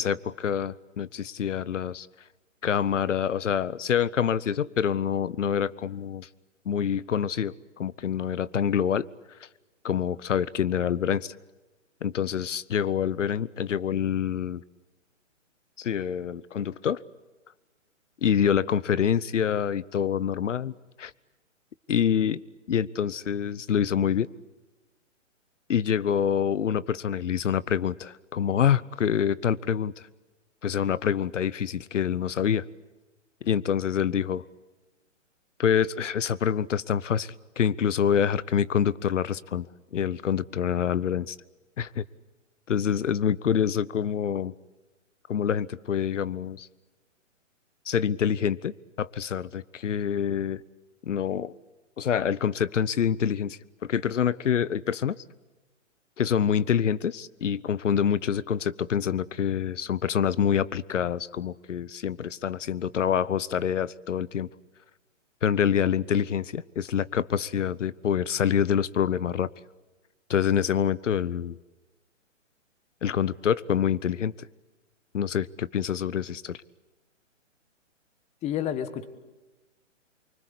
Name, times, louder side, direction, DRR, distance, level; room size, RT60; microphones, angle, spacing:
voice 1, 0.0-2.1 2.6-6.3 6.7-9.1 9.4-9.5 9.8-11.4 12.0-14.6 15.8-17.0 18.2-21.1 21.9-22.4 22.7-24.3 25.7-30.1 30.6-32.6 33.4-34.4 35.6-41.4 41.8-42.0 42.7-44.5 45.3-46.7 47.9-50.6 51.0-51.5 52.0-55.2 56.2-64.5 65.4-69.5 70.3-71.6 73.0-74.5 75.1-76.6, left 8 dB, 70° left, 20 dB, 1.0 m, -26 dB
voice 2, 78.4-79.1, left 10 dB, 15° left, 12 dB, 1.4 m, -29 dB
25.0 x 24.5 x 8.4 m, 1.1 s
hypercardioid pair, 135°, 38 cm